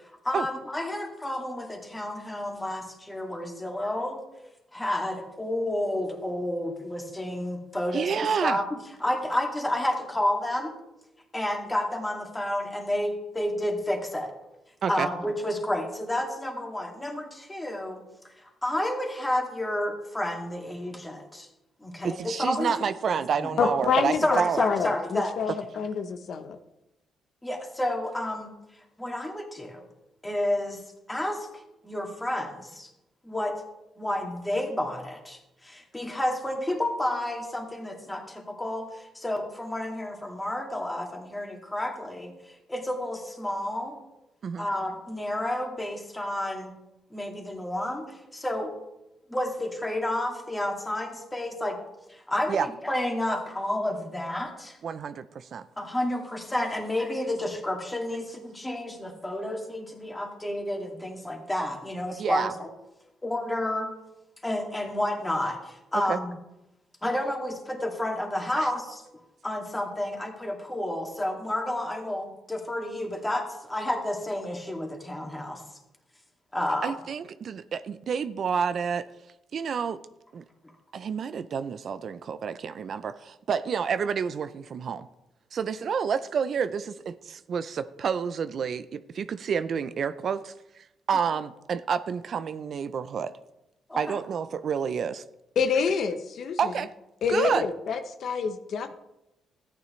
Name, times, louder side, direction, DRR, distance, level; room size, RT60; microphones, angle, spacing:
voice 1, 0.2-4.2 4.7-10.7 11.3-14.3 14.9-18.0 18.6-21.5 21.8-22.7 23.4-23.7 24.2-25.3 27.4-28.5 29.0-29.8 30.2-30.8 31.1-31.5 31.8-32.9 33.2-33.5 34.0-44.0 44.6-46.7 47.1-48.7 49.3-51.8 52.1-54.8 55.8-62.7 63.2-63.9 64.4-66.3 67.0-69.0 69.4-75.6 76.5-76.9 93.9-94.2, left 1 dB, 15° left, 1 dB, 2.2 m, -30 dB
voice 2, 7.9-8.6 14.8-15.1 22.0-24.6 44.4-44.7 52.5-52.7 54.8-55.7 62.2-62.5 66.1-66.2 68.5-68.7 76.8-79.1 79.5-80.0 80.3-80.4 80.9-85.1 85.5-93.3 94.0-95.2 96.6-96.9 97.3-97.6, right 6 dB, 55° right, 13 dB, 0.4 m, -29 dB
voice 3, 23.6-26.6 95.6-96.7 97.2-98.9, left 6 dB, 65° left, 8 dB, 0.7 m, -27 dB
13.5 x 9.1 x 3.2 m, 0.92 s
cardioid pair, 90°, 0 cm